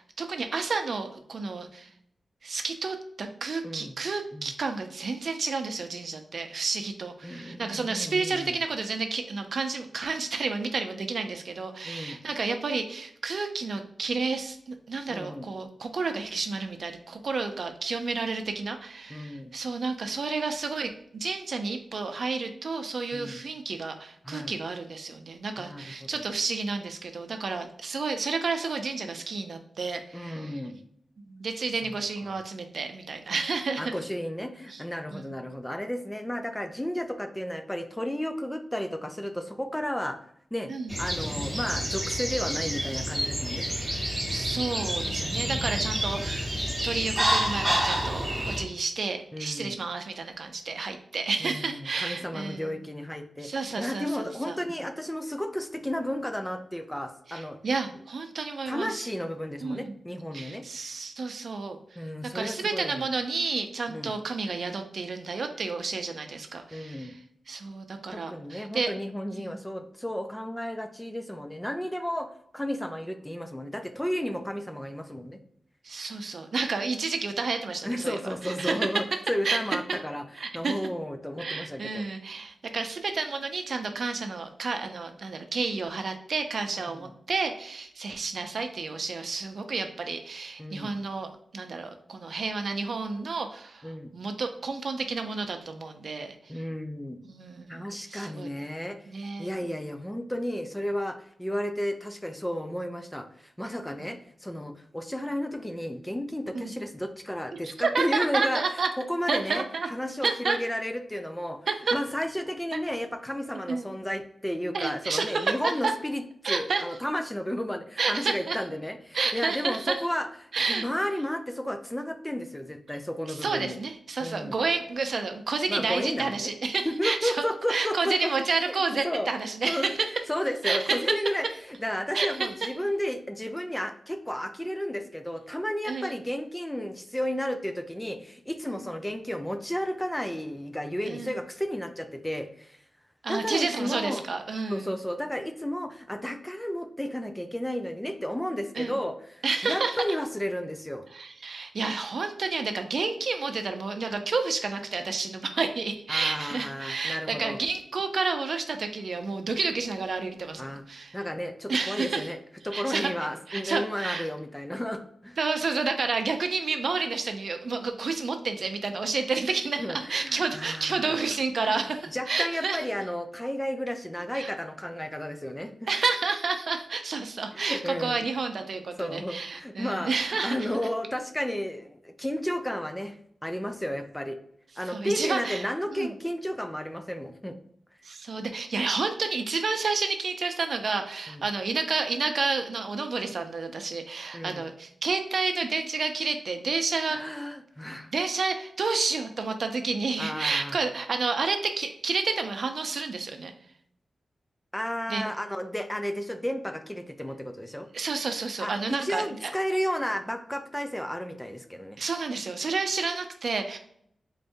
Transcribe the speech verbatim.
特に朝のこの透き通った空気、うん、空気感が全然違うんですよ、神社って不思議と、うん、なんかそんなスピリチュアル的なこと全然き感じ、感じたりも見たりもできないんですけど、うん、なんかやっぱり空気のきれい、なんだろう、うん、こう心が引き締まるみたいで、心が清められる的な、うん、そうなんかそれがすごい神社に一歩入るとそういう雰囲気が、うん、空気があるんですよね、なんかちょっと不思議なんですけど、だからすごいそれからすごい神社が好きになって、うんでついでに御朱印を集めてみたいなあ御朱印ね、なるほどなるほど、あれですね、まあだから神社とかっていうのはやっぱり鳥居をくぐったりとかするとそこからはね、うん、あのまあ属性ではないみたいな感じですもんね。そうですよね、だからちゃんと鳥居をくぐる前はちゃんとお辞儀して、うん、失礼しますみたいな感じで入って、うん、神様の領域に入って、うん、そうそうそうそう、でも本当に私もすごく素敵な文化だなっていうか、あのいや本当に思います。魂の部分ですもんね、うん、日本のね。そうそう、うん、だから全てのものにちゃんと神が宿っているんだよっていう教えじゃないですか、うん、そうだから特にね、本当日本人はそうそう考えがちですもんね。何にでも神様いるって言いますもんね。だってトイレにも神様がいますもんね。そうそう、なんか一時期歌流行ってましたね。そうそうそうそうそういう歌もあったからおーと思ってましたけど、うん、だから全てのものにちゃんと感謝のかあのなんだろう敬意を払って感謝を持って接しなさいという教えはすごくやっぱり日本の、うん、なんだろうこの平和な日本の元、うん、根本的なものだと思うんで、うんうん確かに ね, ねいやいやいや本当にそれは言われて確かにそう思いました。まさかねそのお支払いの時に現金とキャッシュレスどっちからですかっていうのがここまでね話を広げられるっていうのも、まあ、最終的にねやっぱ神様の存在っていうかその、ね、日本のスピリッツあの魂の部分まで話がいったんでねいやでもそこは回り回ってそこはつながってんですよ絶対そこの部分。そうですねそうそう、うん、ご縁ぐさ小銭大事って話、まあ、小銭持ち歩こうぜって話ね。そう、そうですよ小銭ぐらいだから私はもう自分で自分にあ結構呆れるんですけど、たまにやっぱり現金必要になるっていう時にいつもその現金を持ち歩かないがゆえにそれが癖になっちゃってて、あ、ティージェー さんもそうですか、うん、そうそうそうだからいつもあだから持っていかなきゃいけないのにねって思うんですけど、うん、やっぱり忘れるんですよ。いや本当にだから現金持ってたらもうなんか恐怖しかなくて私の場合にあなるほどだから銀行から下ろした時にはもうドキドキしながら歩いてます。あなんかねちょっと怖いですよね懐にはにまんあるよみたいなそうそうそうだから逆に周りの人に、まあ、こいつ持ってんぜみたいな教えてる的な、うん、挙動不審から若干やっぱりあの海外暮らし長い方の考え方ですよねそうそうここは日本だということで、うん、まああの確かに緊張感はねありますよやっぱりあのピーチなんて何のけ、うん、緊張感もありませんもんそうでいや本当に一番最初に緊張したのが、うん、あの田舎田舎のおのぼりさんで私、うん、あの携帯の電池が切れて電車が電車どうしようと思った時にこれあのあれってき切れてても反応するんですよね。ああのであれでしょ電波が切れててもってことでしょ。そうそうそうそうあのなんか一応使えるようなバックアップ体制はあるみたいですけどね。そうなんですよそれは知らなくて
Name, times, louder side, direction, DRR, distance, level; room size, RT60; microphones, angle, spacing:
voice 1, 0.0-1.9 2.4-30.6 31.2-34.0 34.7-34.8 35.1-35.3 40.7-40.9 44.0-46.5 46.8-52.8 53.4-54.1 54.5-54.6 57.3-59.1 59.6-60.0 60.3-61.8 62.3-67.2 67.5-68.9 69.4-69.6 75.8-78.9 79.4-79.6 80.4-80.8 81.4-96.4 97.2-98.7 99.1-99.5 104.0-104.1 106.5-106.7 107.6-108.9 109.3-109.9 110.2-110.6 111.7-111.9 113.7-113.9 114.7-115.9 116.4-116.9 118.0-118.6 119.1-120.0 120.5-120.9 123.3-127.4 127.7-130.1 130.6-131.2 132.1-132.5 135.8-136.2 138.7-138.9 141.0-141.3 143.2-144.9 148.7-149.0 149.4-150.0 151.1-161.2 161.7-162.3 162.7-163.1 163.5-164.3 165.4-172.8 174.3-174.5 175.9-180.7 184.8-185.6 185.9-186.1 188.0-197.2 198.1-203.5 205.1-205.3 207.9-209.5 212.0-213.8, right 4 dB, 65° right, 6 dB, 0.5 m, -30 dB
voice 2, 3.6-3.9 4.3-4.5 7.2-8.6 11.8-12.2 15.1-15.5 19.1-19.5 23.1-23.4 24.2-24.5 25.6-25.9 30.1-30.8 32.2-32.3 33.8-40.2 40.5-40.7 41.0-43.6 46.1-46.2 49.3-49.8 51.4-53.5 53.8-57.6 58.7-60.6 62.0-63.1 63.9-64.1 66.7-67.1 68.1-72.3 72.5-75.4 77.8-80.2 80.5-82.0 86.9-87.1 90.6-91.0 93.8-94.1 96.5-97.2 97.7-99.0 99.4-103.3 103.6-111.6 111.9-116.2 116.5-120.3 120.7-123.8 124.2-124.5 125.7-126.5 126.8-128.8 129.0-129.3 129.7-129.9 130.3-131.4 131.8-142.7 143.3-144.2 144.7-151.0 156.1-157.6 160.6-160.8 161.1-162.4 162.6-165.4 169.8-171.2 171.6-171.9 172.1-175.9 177.5-178.2 179.0-183.1 183.4-184.4 184.8-187.5 191.3-191.4 194.3-194.7 197.1-198.1 200.2-200.7 204.7-207.9 208.6-212.0, equal, 10° left, 6 dB, 0.4 m, -33 dB
sound 1, 40.9-48.6, equal, 15° right, 1.3 m, -29 dB
3.9 x 2.6 x 3.4 m, 0.67 s
wide cardioid pair, 95°, 0 cm